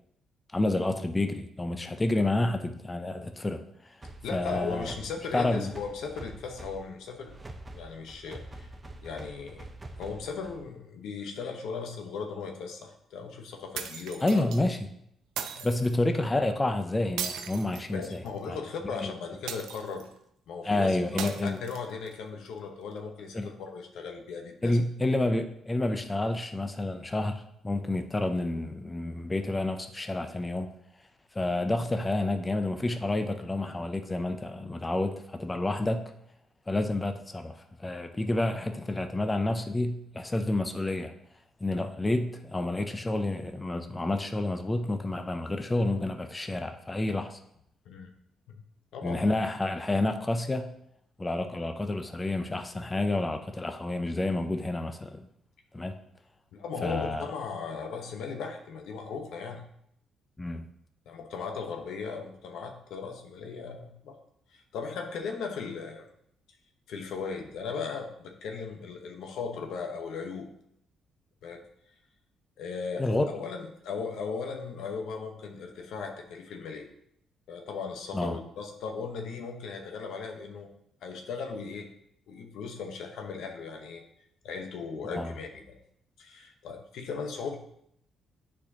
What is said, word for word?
عامله زي القطر بيجري، لو مش هتجري معاه هتت... يعني هتتفرق. لا هو مش مسافر تعرف- ينجز، هو مسافر يتفسح، هو مسافر يعني مش يعني هو مسافر بيشتغل شغلانه بس مجرد ان هو يتفسح بتاع ويشوف ثقافات جديده وبتاع. ايوه ماشي، بس بتوريك الحياه ايقاعها ازاي هناك، هم عايشين ماشي، ازاي. ما هو بياخد يعني خبره عشان بعد كده يقرر. ما هو في ناس ايوه يقول لك ال- ال- هيقعد هنا يكمل شغله ولا ممكن يسافر ال- بره يشتغل بيئه ناس. ال- اللي ما بي... اللي ما بيشتغلش مثلا شهر ممكن يضطرد من من بيته، يلاقي نفسه في الشارع ثاني يوم. فضغط الحياة هناك جامد، ومفيش قرايبك اللي هم حواليك زي ما انت متعود، فهتبقى لوحدك. فلازم بقى تتصرف، فبيجي بقى حتة الاعتماد على النفس دي، إحساس بالمسؤولية. إن لو لقيت أو ما لقيتش شغل، ما عملتش شغل مظبوط، ممكن أبقى من غير شغل، ممكن أبقى في الشارع في أي لحظة. مم. لأن طبعا. هنا الحياة هناك قاسية، والعلاق- والعلاقات الأسرية مش أحسن حاجة، والعلاقات الأخوية مش زي موجود هنا مثلا. تمام. لا ما ف هو مجتمع رأسمالي بحت، ما دي معروفه يعني. مم. يعني المجتمعات الغربيه مجتمعات رأسماليه بحت. طب احنا اتكلمنا في ال- في الفوائد، انا بقى بتكلم ال- المخاطر بقى او العيوب. بالك؟ آه، الغرب. اولا أو اولا عيوبها ممكن ارتفاع التكاليف الماليه. طبعا السفر اه. والدراسه، طب قلنا دي ممكن هيتغلب عليها بانه هيشتغل وايه ويجيب فلوس، فمش هيحمل اهله يعني ايه، عيلته عبء اه. مالي. طيب في كمان صعوبه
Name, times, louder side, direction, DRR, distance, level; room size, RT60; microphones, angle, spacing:
voice 1, 0.5-4.0 4.3-4.9 5.3-5.7 14.2-14.8 15.6-18.2 18.5-18.6 19.0-19.1 20.6-21.6 23.3-23.5 24.6-30.7 31.3-36.1 36.7-41.1 41.6-47.4 49.0-50.7 51.2-55.3 55.7-55.9 56.8-57.2 60.4-60.7 73.0-73.3 78.1-78.4 85.1-85.3, left 2 dB, 20° left, 7 dB, 0.5 m, -29 dB
sound 1, 4.0-10.8, right 2 dB, 20° right, 0.7 m, -46 dB
voice 2, 4.2-7.3 7.7-8.7 9.0-9.7 10.0-14.5 15.6-15.7 17.9-20.0 20.5-24.8 41.7-41.8 47.9-48.1 48.5-48.6 48.9-49.2 56.5-59.6 61.1-64.1 64.5-66.1 66.9-70.5 71.4-71.6 72.6-76.9 77.5-80.7 81.0-81.9 82.3-84.0 84.4-85.7 86.2-87.6, left 5 dB, 80° left, 4 dB, 0.9 m, -37 dB
sound 2, 13.7-14.6 15.4-15.9 17.2-18.4 19.5-20.1 21.2-22.1, right 8 dB, 90° right, 0.5 m, -37 dB
9.7 x 4.3 x 2.8 m, 0.73 s
cardioid pair, 90°, 0 cm